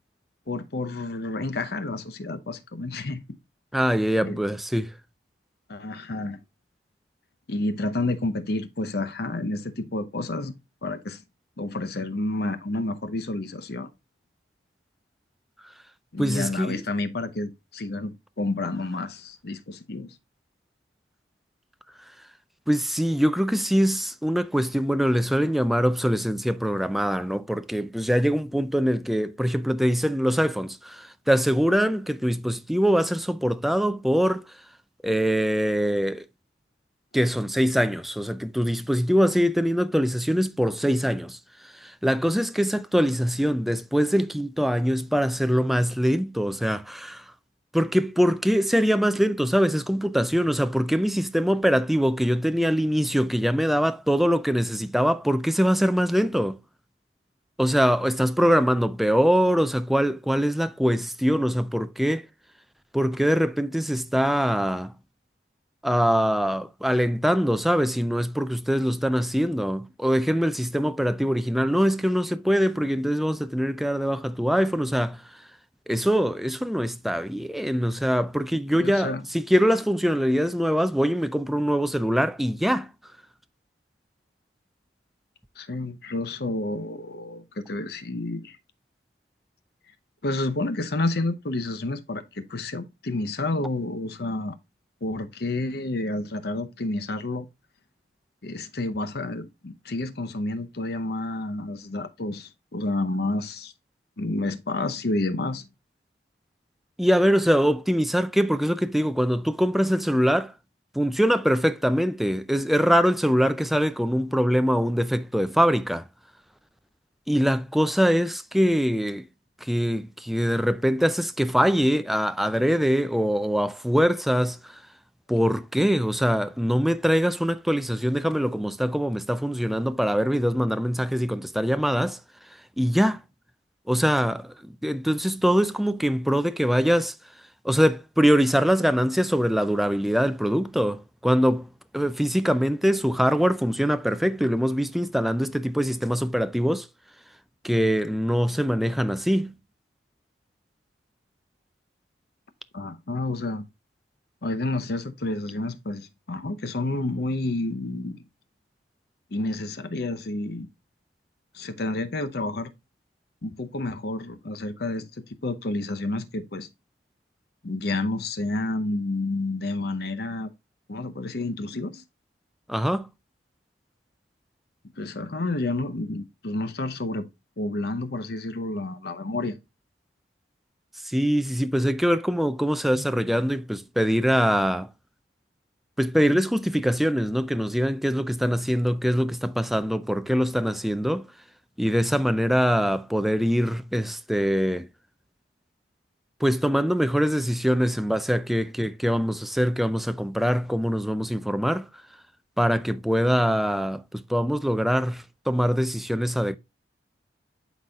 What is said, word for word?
por, por encajar en la sociedad, básicamente. Ah, ya, ya, pues sí. Ajá. Y tratan de competir, pues, ajá, en este tipo de cosas para que s- ofrecer una, una mejor visualización Pues y a es la vez que, también para que sigan comprando más dispositivos. pues sí, yo creo que sí es una cuestión, bueno, le suelen llamar obsolescencia programada, ¿no? Porque pues ya llega un punto en el que, por ejemplo, te dicen los iPhones, te aseguran que tu dispositivo va a ser soportado por, eh, que son seis años, o sea, que tu dispositivo va a seguir teniendo actualizaciones por seis años. La cosa es que esa actualización después del quinto año es para hacerlo más lento, o sea... Porque, ¿por qué se haría más lento? ¿Sabes? Es computación. O sea, ¿por qué mi sistema operativo que yo tenía al inicio, que ya me daba todo lo que necesitaba, ¿por qué se va a hacer más lento? O sea, ¿o ¿estás programando peor? O sea, ¿cuál, cuál es la cuestión? O sea, ¿por qué, por qué de repente se está ah, alentando? ¿Sabes? Si no es porque ustedes lo están haciendo. O déjenme el sistema operativo original. No, es que no se puede porque entonces vamos a tener que dar de baja tu iPhone. O sea... Eso, eso no está bien, o sea, porque yo O ya, sea, si quiero las funcionalidades nuevas, voy y me compro un nuevo celular y ya. sí, incluso, ¿qué te voy a decir? Pues se supone que están haciendo actualizaciones para que pues sea optimizado, o sea, ¿por qué al tratar de optimizarlo, este, vas a, sigues consumiendo todavía más datos, o sea, más mm, espacio y demás? Y a ver, o sea, optimizar qué, porque es lo que te digo, cuando tú compras el celular, funciona perfectamente. Es, es raro el celular que sale con un problema o un defecto de fábrica. Y la cosa es que, que, que de repente haces que falle a, adrede o, o a fuerzas. ¿Por qué? O sea, no me traigas una actualización, déjamelo como está, como me está funcionando para ver videos, mandar mensajes y contestar llamadas y ya. O sea, entonces todo es como que en pro de que vayas, o sea, de priorizar las ganancias sobre la durabilidad del producto. Cuando eh, físicamente su hardware funciona perfecto y lo hemos visto instalando este tipo de sistemas operativos que no se manejan así. Ajá, o sea, hay demasiadas actualizaciones, pues, ajá, que son muy innecesarias y se tendría que trabajar un poco mejor acerca de este tipo de actualizaciones que pues ya no sean de manera, ¿cómo se puede decir?, intrusivas. Ajá. Pues ajá, ya no, pues no estar sobrepoblando, por así decirlo, la, la memoria. Sí, sí, sí, pues hay que ver cómo, cómo se va desarrollando y pues pedir a pues pedirles justificaciones, ¿no? Que nos digan qué es lo que están haciendo, qué es lo que está pasando, por qué lo están haciendo, y de esa manera poder ir, este, pues tomando mejores decisiones en base a qué, qué, qué vamos a hacer, qué vamos a comprar, cómo nos vamos a informar, para que pueda, pues podamos lograr tomar decisiones adecuadas.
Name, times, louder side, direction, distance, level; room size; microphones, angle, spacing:
voice 1, 0.5-3.2 4.2-4.4 5.7-6.4 7.5-11.2 11.6-13.9 16.1-20.1 78.8-79.2 85.6-88.6 90.2-94.6 95.0-97.5 98.4-103.7 104.2-105.7 152.7-153.6 154.4-158.2 159.3-160.7 161.5-162.7 163.4-166.7 167.6-170.5 170.9-172.0 175.0-177.3 177.6-179.6, left 2 dB, 60° left, 0.7 m, -30 dB
voice 2, 3.7-4.9 16.2-16.8 22.7-34.4 35.0-36.3 37.1-41.4 41.6-47.2 47.7-56.6 57.6-62.3 62.9-64.9 65.8-75.2 75.9-82.9 107.0-110.5 110.9-116.0 117.3-119.3 119.6-124.8 125.3-132.2 132.8-133.2 133.9-137.2 137.6-146.9 147.6-149.5 172.7-173.1 181.0-184.9 186.0-191.3 191.8-194.9 196.4-201.9 202.6-206.6, equal, ahead, 0.3 m, -23 dB
11.5 x 4.1 x 2.3 m
head